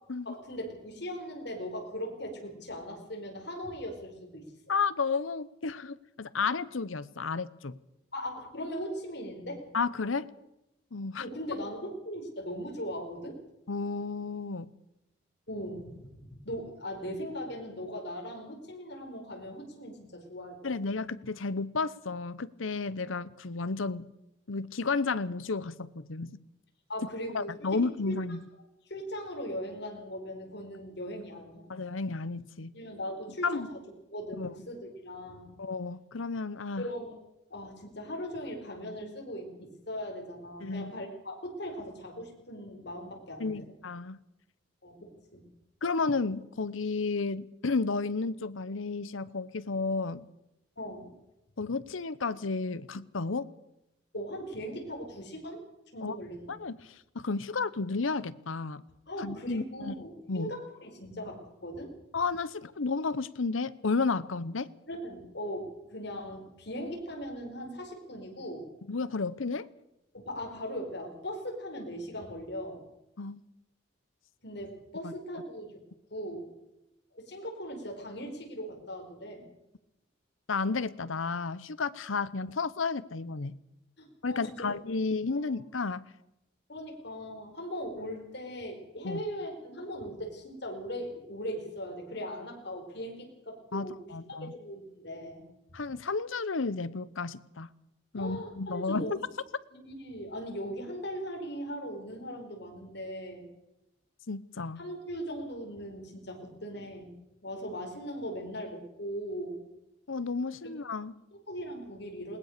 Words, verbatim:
음. 어 근데 도시였는데 너가 그렇게 좋지 않았으면 하노이였을 수도 있어. 아, 너무 웃겨. 그래서 아래쪽이었어, 아래쪽. 아아 그러면 호치민인데? 아, 그래? 어. 어 근데 나는 호치민 진짜 너무 좋아하거든? 어. 어. 너, 아, 내 생각에는 너가 나랑 호치민을 한번 가면 호치민 진짜 좋아할 그래, 것 같아. 내가 그때 잘 못 봤어. 그때 내가 그 완전 그 기관장을 모시고 갔었거든. 그래서 아, 그리고 그때 너무 솔직히 긴장했어. 출장, 출장으로 여행 가는 거면은 그거는 여행이 아니야. 맞아, 여행이 아니지. 왜냐면 나도 출장 참, 자주 가거든, 어, 백스들이랑. 어, 그러면, 아, 그럼, 아, 진짜 하루 종일 가면을 쓰고 있, 있어야 되잖아. 그냥 음, 발, 아, 호텔 가서 자고 싶은 마음밖에 안 돼. 그러니까. 어, 그치. 그러면은 거기 너 있는 쪽 말레이시아 거기서 어, 거기 호치민까지 가까워? 어, 한 비행기 타고 두 시간 정도 어, 걸리나? 정말? 아, 그럼 휴가를 좀 늘려야겠다. 아, 간 김에. 그리고 어. 싱가포르이 진짜 가깝거든? 아, 나 싱가포르 너무 가고 싶은데 얼마나 아까운데? 그러면, 어, 그냥 비행기 타면은 한 사십 분이고, 뭐야, 바로 옆이네? 어, 바- 아, 바로 옆에, 아, 버스 타면 네 시간 걸려. 아, 근데 버스 대박. 타도 좋고, 싱가포르는 진짜 당일치기로 갔다 와도 돼. 나안 되겠다. 나 휴가 다 그냥 털어 써야겠다, 이번에. 아, 거기까지 진짜. 가기 힘드니까. 그러니까, 한 번 올 때, 어, 해외여행 한 번 올 때 진짜 오래, 오래 있어야 돼. 그래, 안 아까워. 비행기 맞아, 값도 비싸게 맞아. 주고 있는데. 한 삼 주를 내볼까 싶다. 그럼 한 주 너 너무 좋지. 아니, 여기 한 달 살이 하러 오는 사람도 많은데, 진짜. 삼 주 정도는 진짜 거뜬해. 와서 맛있는 거 맨날 먹고, 어, 너무 그리고 신나. 한국이랑 독일 이런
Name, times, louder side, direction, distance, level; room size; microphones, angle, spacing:
voice 1, 0.2-4.4 8.1-9.6 11.2-13.4 15.5-20.6 26.9-28.2 28.9-31.7 32.7-33.8 34.1-35.6 36.8-37.2 37.5-43.6 44.8-45.5 50.8-51.1 54.1-55.6 55.9-56.5 59.1-61.9 64.9-68.7 70.1-72.8 74.4-75.7 76.1-76.5 77.1-79.5 84.0-84.7 85.3-85.5 86.7-93.9 94.4-95.5 98.2-99.2 99.7-103.5 104.8-107.2 107.4-109.6 110.9-111.0 111.3-112.4, equal, 55° left, 5.0 m, -39 dB
voice 2, 4.7-7.8 9.7-10.3 10.9-11.2 13.7-14.7 20.6-24.1 24.5-26.4 27.3-28.4 31.7-32.7 33.4-33.7 34.4-34.5 35.6-36.9 40.6-40.9 43.4-44.2 45.8-50.2 51.6-53.5 56.0-56.2 56.5-58.8 59.2-59.9 60.3-60.6 62.1-64.7 68.9-69.7 73.2-73.4 75.0-75.1 80.5-83.6 84.2-86.1 89.0-89.2 93.7-94.5 95.7-97.7 98.1-99.2 104.3-104.8 110.1-111.1, left 4 dB, 80° left, 0.9 m, -32 dB
20.5 x 19.0 x 6.7 m
head